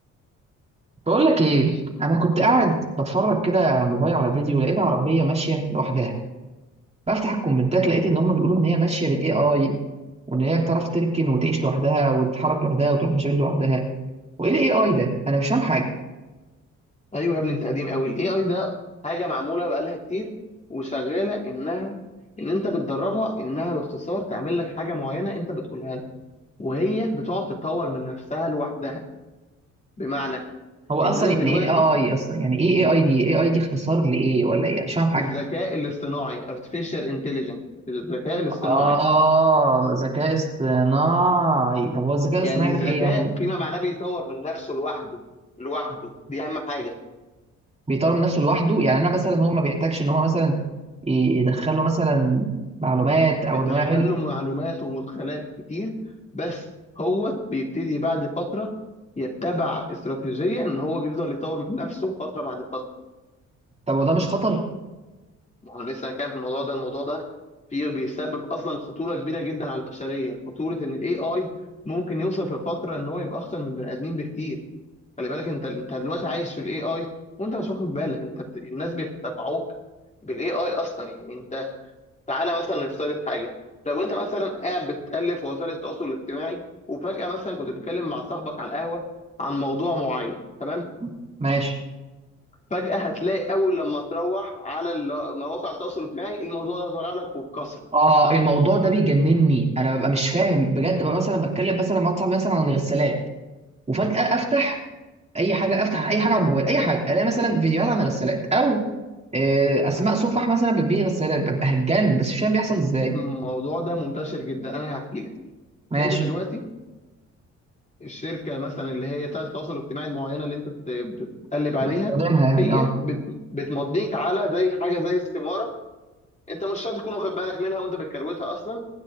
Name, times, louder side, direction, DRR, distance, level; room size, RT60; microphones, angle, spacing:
voice 1, 1.1-6.1 7.1-9.7 10.3-13.8 14.4-15.9 30.9-35.3 38.6-43.4 47.9-50.6 51.0-52.5 52.8-54.1 63.9-64.6 91.0-91.1 91.4-91.7 97.9-103.2 103.9-104.8 105.3-108.8 109.3-113.1 115.9-116.2 122.1-122.9, right 2 dB, 20° right, -1 dB, 3.1 m, -21 dB
voice 2, 17.1-18.8 19.0-20.3 20.7-22.0 22.4-26.0 26.6-29.0 30.0-30.5 31.0-31.9 35.1-37.6 37.9-39.0 42.4-45.2 45.6-47.0 53.4-56.0 56.3-56.7 56.9-58.8 59.1-62.9 65.6-67.3 67.7-71.5 71.8-74.6 75.2-79.7 80.2-81.8 82.3-83.5 83.8-86.6 86.9-89.1 89.4-90.9 92.7-97.8 113.0-115.3 116.0-116.6 118.0-122.2 122.6-123.2 123.5-125.7 126.5-128.9, left 1 dB, 25° left, -1 dB, 3.2 m, -28 dB
25.0 x 9.5 x 3.8 m, 1.1 s
cardioid pair, 90°, 30 cm